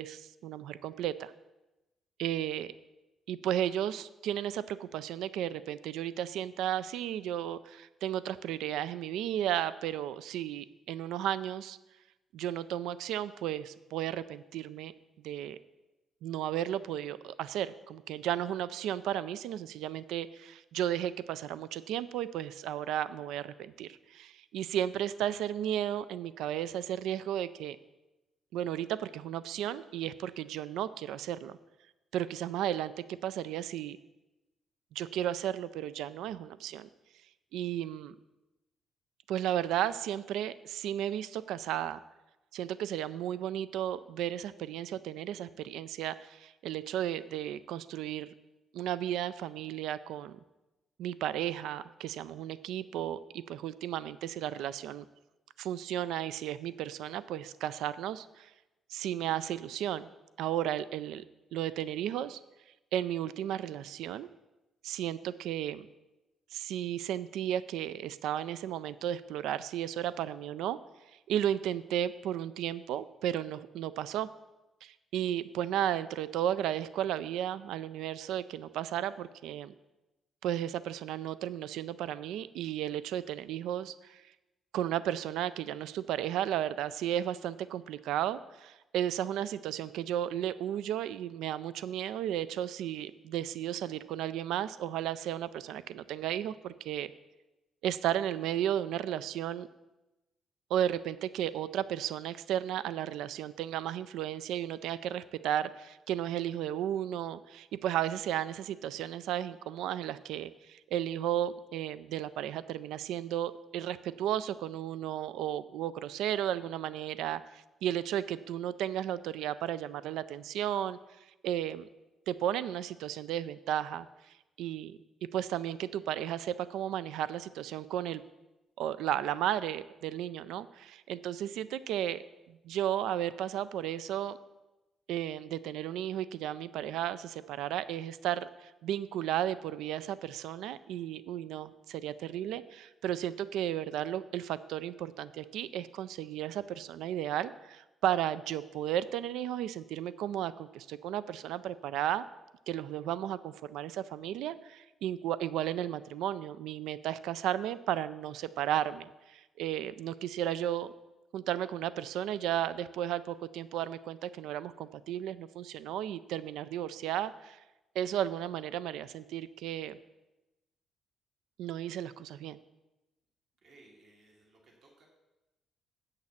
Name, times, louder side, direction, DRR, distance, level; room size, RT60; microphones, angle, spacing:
voice 1, 0.0-1.3 2.2-2.7 3.3-11.8 12.3-14.9 15.2-15.6 16.2-27.8 28.5-31.6 32.1-34.0 34.9-36.9 37.5-38.1 39.3-42.0 42.5-48.3 48.7-50.4 51.0-55.0 55.6-58.5 58.9-60.1 60.4-61.2 61.5-62.4 62.9-64.3 64.8-65.9 66.5-70.8 71.3-74.3 74.8-79.7 80.4-84.2 84.7-97.1 97.8-99.7 100.7-121.0 121.4-121.9 122.3-124.1 124.6-125.0 125.3-128.2 128.8-132.2 132.5-134.4 135.1-152.2 152.7-160.9 161.3-167.6 168.0-170.0 171.6-172.6, right 11 dB, 90° right, 16 dB, 0.3 m, -34 dB
voice 2, 173.6-175.1, right 2 dB, 65° right, 0 dB, 2.0 m, -60 dB
8.3 x 6.5 x 7.2 m, 1.0 s
cardioid pair, 90°, 0 cm